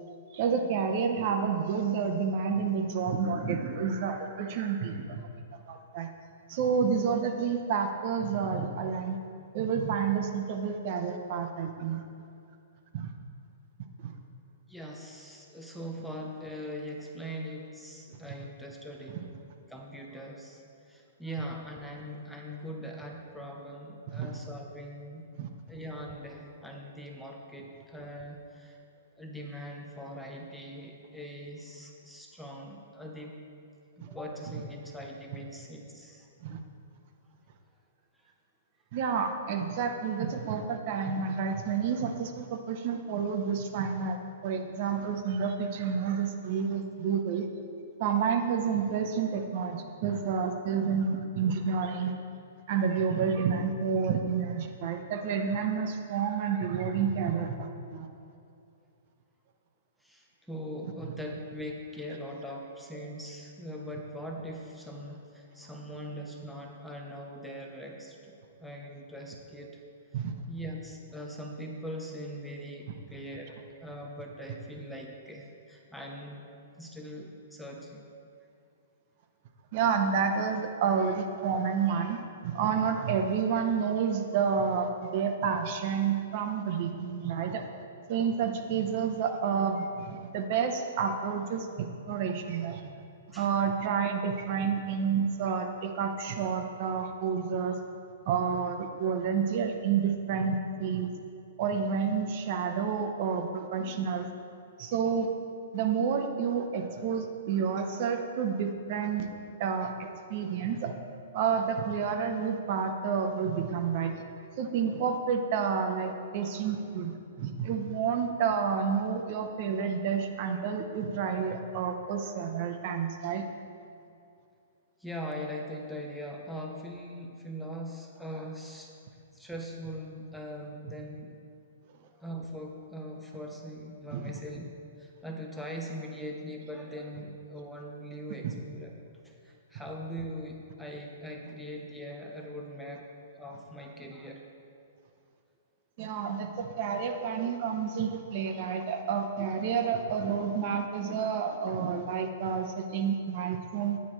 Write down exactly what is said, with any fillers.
Does a career have a good uh, demand in the job market? Is the opportunity we're talking about, right? So these are the three factors uh, aligned. We will find a suitable career path, I think. Yes, so far uh, explain it's uh, interested in computers. Yeah, and I'm I'm good at problem uh, solving. Yeah, and and the market uh, demand for I T is strong. Uh, the purchasing its I T makes it. Yeah, exactly. That's a perfect alignment, right? Many successful professionals follow this timeline. For example, Sundar Pichai knows his skill with Google, combined his interest in technology, his uh, skills in engineering, and the global demand for energy, right? That led him a strong and rewarding career path. Yeah. So uh, that make a lot of sense. Uh, but what if some someone does not uh, know their ex- uh, interest yet? Yes, uh, some people seem very clear, uh, but I feel like I'm still searching. Yeah, that is a very common one. Uh, not everyone knows the their passion from the beginning, right? So in such cases, uh, the best approach is exploration, right? Uh, try different things, uh, take up short uh, courses, or volunteer in different fields, or even shadow uh, professionals. So the more you expose yourself to different uh, experience, uh, the clearer your path uh, will become, right? So think of it uh, like tasting food. You won't uh, know your favorite dish until you try uh, for several times, right? Yeah, I like that idea. Uh, feel feel us uh, s- stressful uh, then uh, for uh, forcing my- myself uh, to choice immediately, but then one leave explore. How do you, I, I create a, a roadmap of my career? Yeah, that's a career planning comes into play, right? A career a roadmap is a uh, like uh, setting milestone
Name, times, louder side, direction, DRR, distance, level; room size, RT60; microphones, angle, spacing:
voice 1, 0.3-5.3 5.7-6.1 6.5-9.2 9.5-12.0 12.9-13.1 14.0-14.1 19.1-19.2 24.1-24.3 25.4-25.5 36.4-36.6 38.9-44.2 44.4-47.5 48.0-52.1 52.7-58.1 70.1-70.3 79.7-87.7 88.1-92.8 93.4-97.8 98.3-101.1 101.6-104.3 104.8-105.3 105.7-109.3 109.6-110.9 111.3-114.1 114.6-123.4 134.1-134.3 146.0-154.0, right 6 dB, 40° right, 5 dB, 0.8 m, -29 dB
voice 2, 14.7-19.4 19.7-20.6 20.9-25.3 25.7-28.8 29.2-33.4 34.0-36.3 60.0-68.3 68.6-69.8 70.5-76.5 76.8-78.1 93.3-93.5 125.0-129.0 129.3-131.3 132.1-134.7 135.0-139.0 139.2-143.1 143.4-144.4, equal, ahead, -1 dB, 0.8 m, -41 dB
14.0 x 9.5 x 3.2 m, 2.5 s
hypercardioid pair, 160°, 0 cm